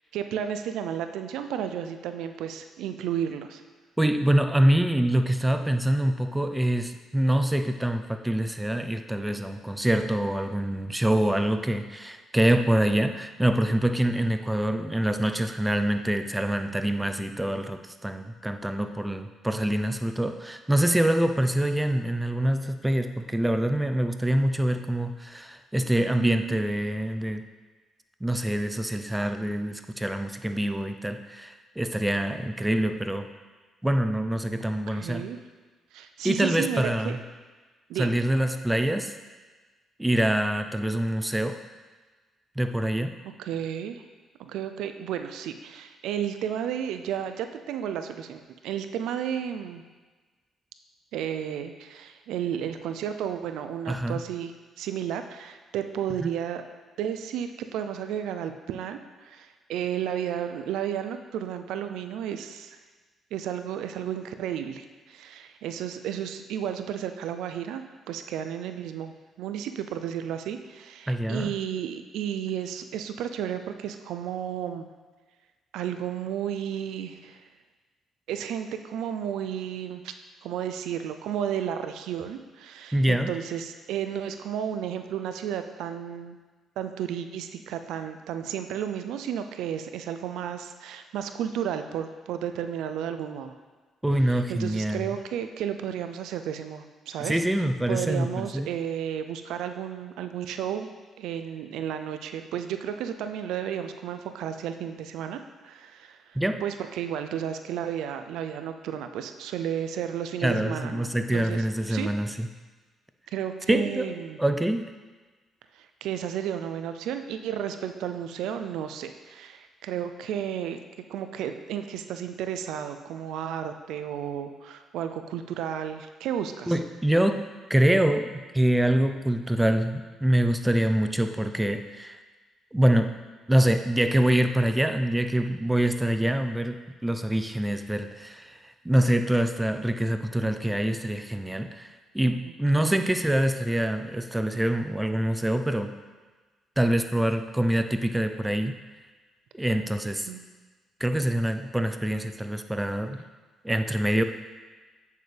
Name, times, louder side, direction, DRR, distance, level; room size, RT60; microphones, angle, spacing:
voice 1, 0.1-3.6 26.0-26.6 34.9-35.4 35.9-37.2 37.9-38.2 43.4-44.0 44.4-49.8 51.1-54.5 54.8-56.6 57.0-62.8 63.3-69.1 69.4-74.8 75.7-77.4 78.3-80.1 80.4-86.4 86.8-93.5 94.3-100.9 101.2-112.1 113.3-114.4 115.7-120.8 121.1-126.8 142.7-143.0 150.3-150.5, right 9 dB, 85° right, 8 dB, 0.4 m, -33 dB
voice 2, 4.0-27.4 28.2-33.3 33.8-35.2 36.2-37.2 38.0-39.1 40.0-41.6 42.6-43.1 53.9-54.2 56.2-56.3 71.1-71.5 82.9-83.3 94.0-95.1 97.2-98.7 106.4-106.6 110.4-112.5 113.7-114.1 114.4-114.9 126.7-127.4 127.7-132.2 132.7-133.2 133.5-136.8 137.0-141.9 142.1-145.9 146.8-148.8 149.6-150.3 151.0-153.2 153.6-154.2, right 1 dB, 10° right, 8 dB, 0.5 m, -25 dB
8.5 x 6.5 x 3.4 m, 1.3 s
cardioid pair, 75°, 0 cm